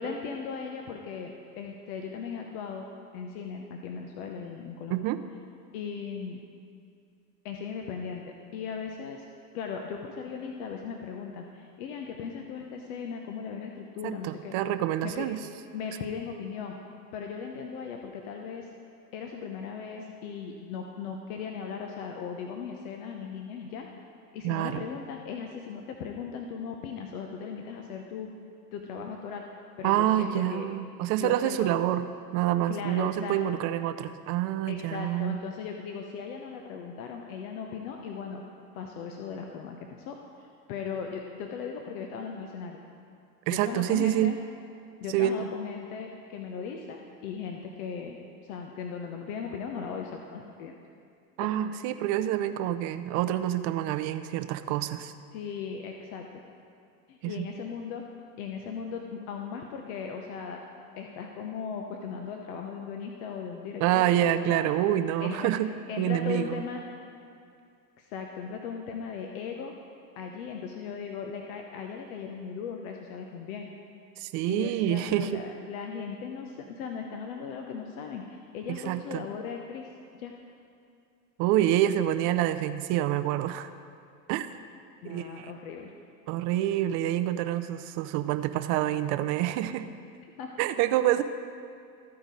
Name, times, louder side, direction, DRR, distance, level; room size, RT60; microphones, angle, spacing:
voice 1, 0.0-2.9 3.1-5.0 5.7-6.4 7.4-9.3 9.5-14.5 15.0-15.3 15.7-16.8 17.1-18.7 19.1-23.9 24.3-28.3 28.7-29.4 29.8-30.7 31.2-31.7 32.7-33.6 34.7-38.4 38.7-42.8 43.5-44.4 45.0-48.2 48.4-50.8 51.4-51.5 55.3-56.3 57.1-58.0 58.4-60.6 60.9-64.7 65.2-65.5 65.9-66.8 68.0-69.7 70.2-73.7 74.5-80.3 85.0-85.9 90.4-90.5, left 6 dB, 60° left, 3 dB, 0.9 m, -38 dB
voice 2, 4.9-5.2 14.0-15.4 24.4-24.8 29.8-32.1 32.3-35.4 43.5-44.4 45.1-45.5 51.4-55.1 57.4-57.5 63.8-65.7 66.0-66.6 74.2-75.4 78.9-79.2 81.4-83.7 84.3-84.5 85.0-85.5 86.3-89.9 90.6-91.2, right 12 dB, 40° right, 9 dB, 0.5 m, -27 dB
14.0 x 4.8 x 5.2 m, 2.4 s
hypercardioid pair, 95°, 49 cm